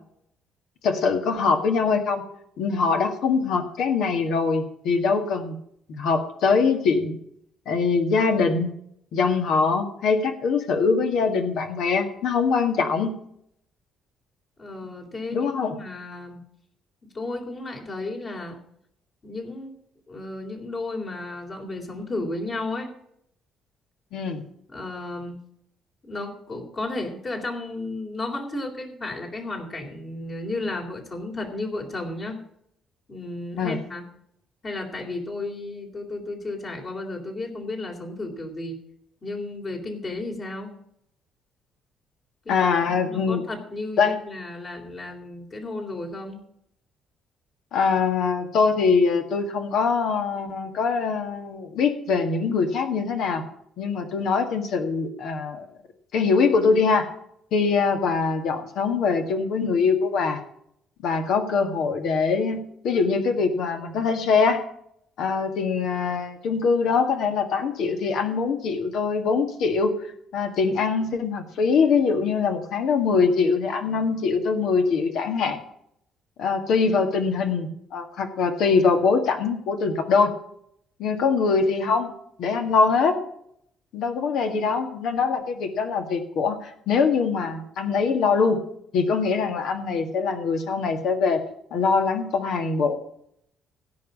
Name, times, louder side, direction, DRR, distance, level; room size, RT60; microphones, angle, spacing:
voice 1, 0.8-2.2 2.6-5.6 5.9-7.2 7.7-8.7 9.1-13.2 15.3-15.8 24.1-24.4 33.6-33.8 42.5-43.4 44.0-44.2 47.7-53.4 53.8-55.7 56.1-57.1 57.5-60.4 61.0-64.6 65.2-69.9 70.3-75.6 76.4-80.3 81.0-82.1 82.4-83.2 83.9-88.6 88.9-91.4 91.7-92.9, left 5 dB, 65° left, 5 dB, 1.8 m, -23 dB
voice 2, 14.6-16.4 17.1-18.6 19.2-19.7 20.1-22.9 24.7-25.4 26.1-32.4 33.1-34.0 34.6-38.8 39.2-40.7 42.4-42.6 42.9-46.4, left 2 dB, 45° left, 0 dB, 3.6 m, -33 dB
16.0 x 5.4 x 8.5 m, 0.71 s
hypercardioid pair, 50°, 0 cm